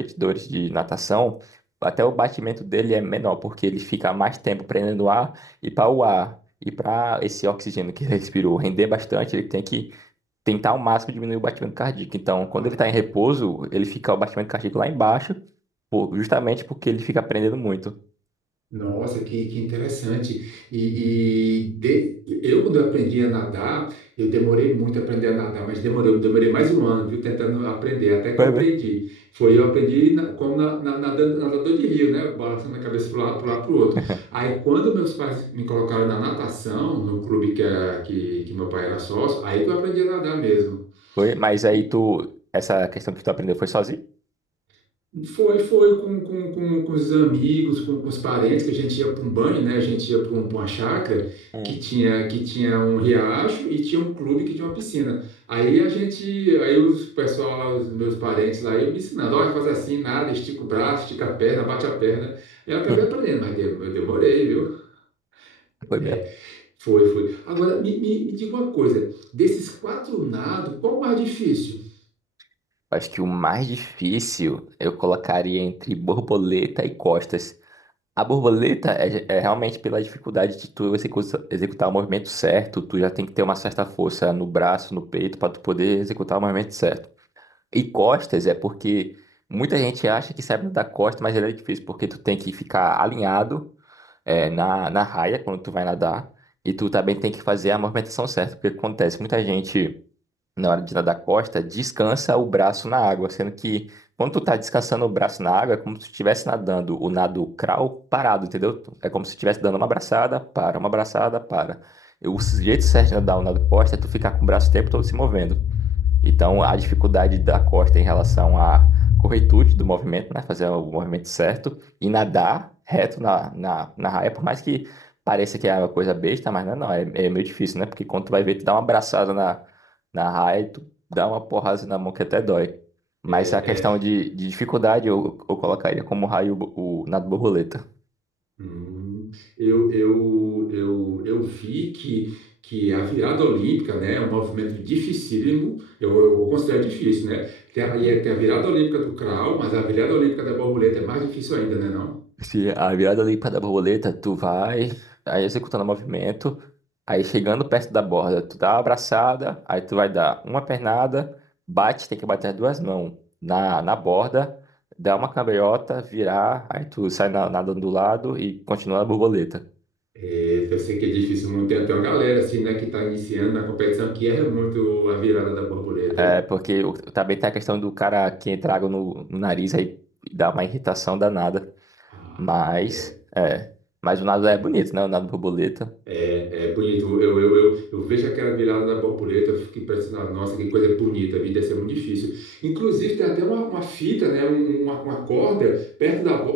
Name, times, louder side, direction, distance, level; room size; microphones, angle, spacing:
voice 1, 0.0-1.3 1.8-6.3 6.6-10.0 10.5-15.4 15.9-17.9 28.4-28.6 33.5-33.6 34.1-34.2 41.2-42.3 42.5-44.0 51.5-51.8 62.9-63.0 65.9-66.2 72.9-77.5 78.2-87.0 87.7-89.0 89.5-93.6 94.0-96.2 96.6-99.9 100.6-108.7 109.0-111.7 112.2-115.6 116.2-118.8 119.2-121.7 122.0-129.6 130.1-130.7 131.1-132.7 133.2-137.8 152.4-156.5 157.1-161.2 161.7-163.1 163.4-164.5 165.0-169.6 176.2-179.9 180.3-181.6 182.4-183.1 183.3-183.6 184.0-185.9, right 2 dB, 15° right, 1.3 m, -22 dB
voice 2, 18.7-41.2 41.7-41.8 45.1-64.8 65.4-65.6 66.0-71.8 132.4-132.5 133.3-133.9 138.6-152.2 170.2-176.3 182.1-182.5 182.9-183.1 186.1-196.5, right 3 dB, 80° right, 5.6 m, -21 dB
sound 1, 112.3-119.9, left 10 dB, 45° left, 0.5 m, -17 dB
17.5 x 8.9 x 3.2 m
cardioid pair, 90°, 20 cm